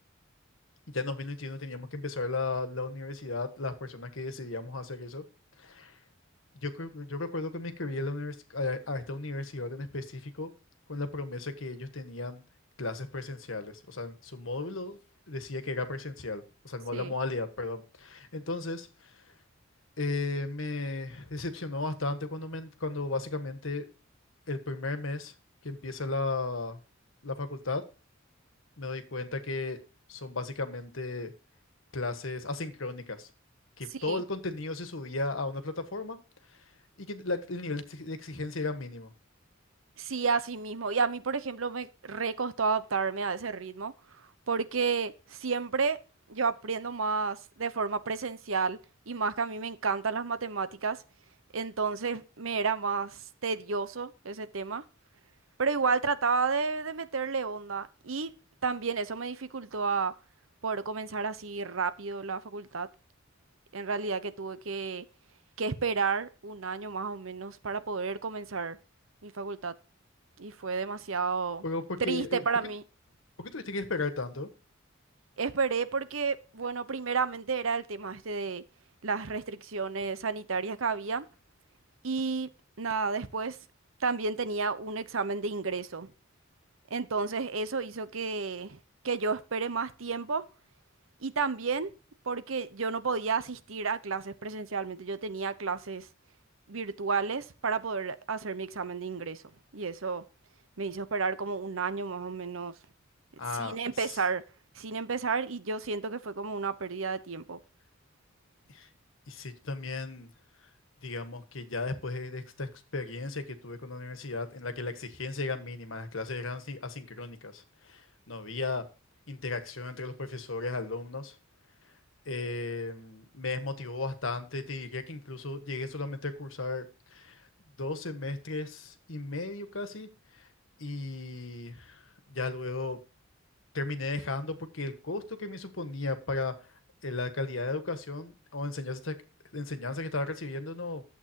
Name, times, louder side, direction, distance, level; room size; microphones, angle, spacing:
voice 1, 0.9-5.2 5.6-6.0 6.5-10.5 10.9-12.4 12.8-15.0 15.3-19.2 20.0-23.9 24.5-25.3 25.6-26.8 27.2-27.9 28.8-29.8 30.1-31.3 31.9-33.3 33.8-36.2 37.0-39.1 71.6-72.4 73.4-74.5 103.4-104.2 108.7-108.9 109.3-110.3 111.0-118.9 119.3-121.4 122.2-126.8 127.1-127.4 127.8-130.1 130.4-130.5 130.8-132.0 132.3-133.0 133.7-136.6 137.0-139.2 139.5-141.0, left 3 dB, 80° left, 1.5 m, -35 dB
voice 2, 40.0-43.9 44.5-46.0 46.3-48.8 49.1-51.0 51.5-54.8 55.6-58.3 58.6-60.1 60.6-62.9 63.7-65.0 65.6-68.8 69.2-69.7 70.4-71.6 72.0-72.8 75.4-78.6 79.0-81.2 82.0-82.5 82.8-83.6 84.0-86.1 86.9-88.8 89.0-90.4 91.2-91.9 92.3-96.1 96.7-99.4 99.7-100.2 100.8-102.7 103.5-104.4 104.8-107.6, right 4 dB, 85° right, 0.9 m, -31 dB
11.5 x 8.0 x 2.9 m
head